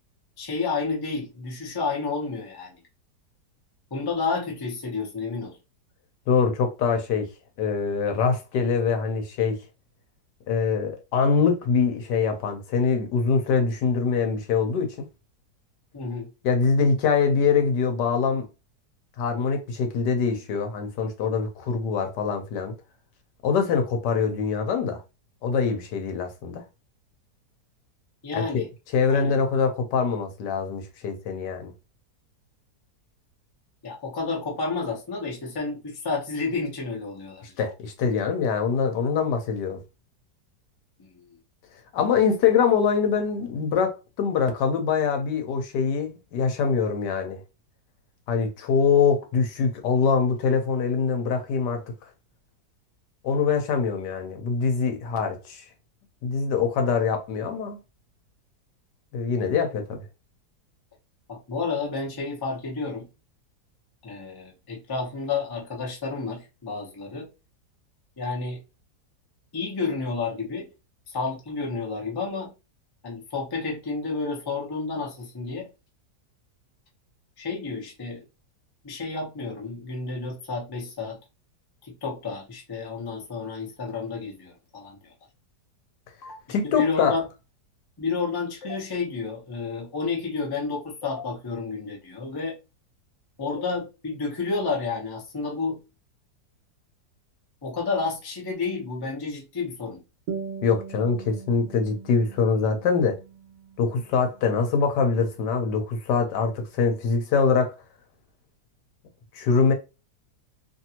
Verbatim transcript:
şeyi aynı değil. Düşüşü aynı olmuyor yani. Bunda daha kötü hissediyorsun, emin ol. Doğru, çok daha şey e, rastgele ve hani şey e, anlık bir şey yapan, seni uzun süre düşündürmeyen bir şey olduğu için. Hı hı. Ya dizide hikaye bir yere gidiyor, bağlam harmonik bir şekilde değişiyor. Hani sonuçta orada bir kurgu var falan filan. O da seni koparıyor dünyadan da. O da iyi bir şey değil aslında. Yani Yani çevrenden o kadar koparmaması lazım hiçbir şey seni yani. ya o kadar koparmaz aslında da işte sen üç saat izlediğin için öyle oluyor olabilir. İşte işte diyorum yani ondan ondan bahsediyorum. Hmm. Ama Instagram olayını ben bıraktım bırakalı bayağı bir o şeyi yaşamıyorum yani. Hani çok düşük, Allah'ım bu telefonu elimden bırakayım artık. Onu yaşamıyorum yani. Bu dizi hariç. Dizi de o kadar yapmıyor ama e, yine de yapıyor tabii. Bak bu arada ben şeyi fark ediyorum. Ee, etrafımda arkadaşlarım var bazıları. Yani iyi görünüyorlar gibi, sağlıklı görünüyorlar gibi ama hani sohbet ettiğinde böyle sorduğunda nasılsın diye şey diyor işte bir şey yapmıyorum. Günde dört saat beş saat TikTok'ta işte ondan sonra Instagram'da geziyorum falan diyorlar. İşte biri TikTok'ta oradan biri oradan çıkıyor şey diyor. E, on iki diyor ben dokuz saat bakıyorum günde diyor ve orada bir dökülüyorlar yani. Aslında bu o kadar az kişi de değil. Bu bence ciddi bir sorun. yok canım, kesinlikle ciddi bir sorun zaten de. dokuz saatte nasıl bakabilirsin abi? dokuz saat artık senin fiziksel olarak çürüme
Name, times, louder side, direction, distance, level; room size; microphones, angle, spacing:
voice 1, 0.4-2.8 3.9-5.6 15.9-16.3 28.2-28.7 29.1-29.4 33.8-37.4 41.0-41.3 59.4-59.6 61.3-63.1 64.0-67.3 68.2-68.6 69.5-70.7 71.1-72.5 73.0-75.7 77.4-78.2 78.8-81.2 81.8-85.1 86.7-87.2 88.0-92.6 93.4-95.8 97.6-100.0, left 4 dB, 20° left, 0.6 m, -30 dB
voice 2, 6.3-7.3 7.6-9.6 10.5-15.1 16.4-18.5 19.2-22.7 23.4-25.0 25.4-26.6 28.3-28.6 28.9-31.7 37.6-39.8 41.9-47.4 48.3-51.8 53.2-55.6 56.2-57.8 59.1-60.0 86.5-87.2 100.6-103.2 103.8-107.8 109.3-109.7, left 5 dB, 80° left, 1.3 m, -24 dB
sound 1, 86.2-86.4 88.6-88.8 91.0-91.2 93.4-93.8, left 5 dB, 55° left, 1.1 m, -39 dB
sound 2, 100.3-105.3, right 6 dB, 70° right, 0.8 m, -40 dB
3.0 x 2.6 x 2.8 m
omnidirectional pair, 1.8 m